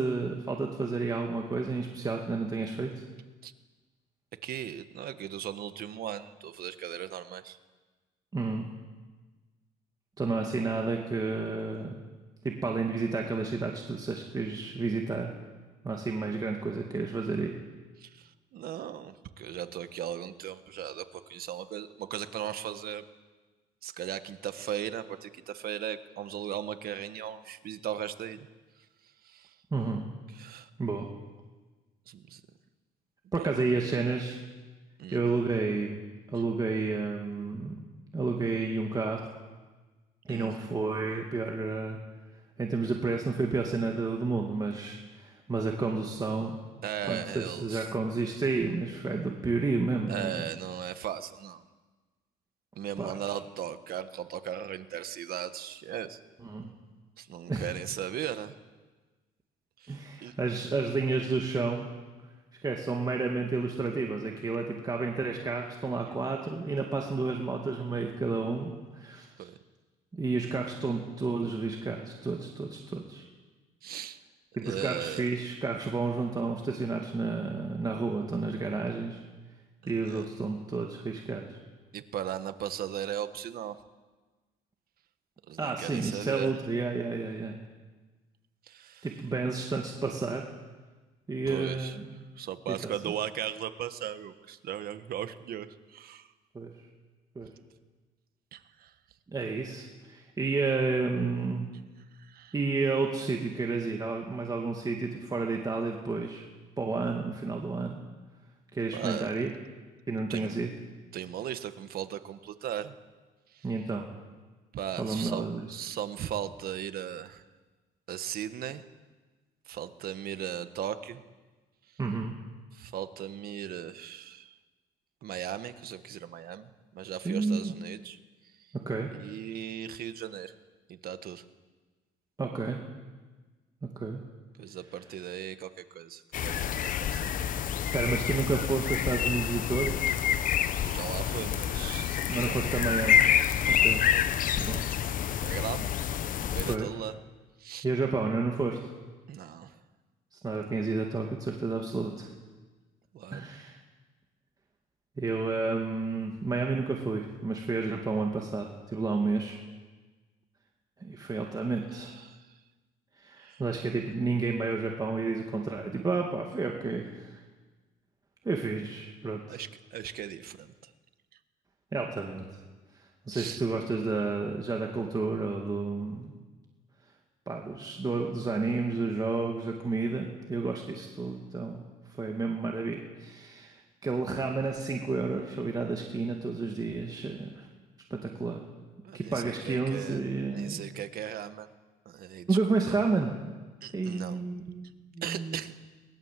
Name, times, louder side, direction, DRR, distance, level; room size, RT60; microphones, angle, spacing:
voice 1, 0.0-3.0 8.3-8.7 10.2-12.0 12.4-15.3 15.8-17.6 29.7-30.0 30.8-31.0 33.3-34.4 35.1-36.0 36.3-37.8 38.1-39.4 40.2-42.0 42.6-46.6 47.1-50.4 53.0-53.2 56.4-56.7 57.5-57.7 59.9-61.9 62.6-69.3 70.1-73.3 74.6-79.2 79.9-81.6 85.6-87.6 89.0-90.5 91.3-92.1 93.0-93.1 96.5-96.7 97.4-97.5 99.3-101.7 102.5-106.4 106.8-108.0 108.7-109.5 110.1-110.7 113.6-114.0 115.0-115.6 122.0-122.4 127.2-127.7 128.9-129.1 132.4-132.8 134.0-134.2 137.9-140.0 142.3-143.2 143.8-144.0 144.6-144.8 146.7-146.9 147.8-148.8 150.3-152.3 153.3-153.8 155.2-159.6 161.0-162.1 163.2-167.4 168.4-169.6 171.9-172.4 173.3-176.4 177.5-187.7 188.1-188.6 189.1-190.9 192.5-193.3 193.9-195.6, right 3 dB, 20° right, 1 dB, 2.4 m, -31 dB
voice 2, 4.4-7.6 18.0-23.0 23.8-28.5 29.2-29.5 30.3-30.7 32.1-32.4 33.4-33.8 35.0-35.2 36.3-36.4 40.3-40.8 46.8-47.9 50.1-51.6 52.7-56.2 57.2-58.5 59.8-60.3 69.4-69.6 73.8-74.2 74.6-75.2 79.8-80.3 81.9-83.8 85.5-86.5 88.7-89.1 91.5-92.0 92.4-96.3 98.5-98.9 102.2-102.5 108.9-109.3 110.3-110.6 111.1-113.0 113.5-113.7 114.7-117.4 118.1-118.8 119.7-121.2 122.7-124.6 125.2-128.2 128.6-128.7 129.1-130.5 130.9-131.4 134.6-137.3 140.8-142.9 144.1-144.2 144.9-145.9 146.2-147.1 147.6-147.9 149.3-149.8 153.1-153.5 161.9-162.5 163.4-163.6 169.5-170.9 173.3-173.6 189.0-190.2 190.5-191.7 192.0-192.9 193.8-194.4 195.2-195.7, right 10 dB, 60° right, 11 dB, 1.5 m, -38 dB
sound 1, 136.3-146.8, left 9 dB, 55° left, 0.9 m, -27 dB
22.5 x 20.5 x 7.7 m, 1.3 s
cardioid pair, 110°, 17 cm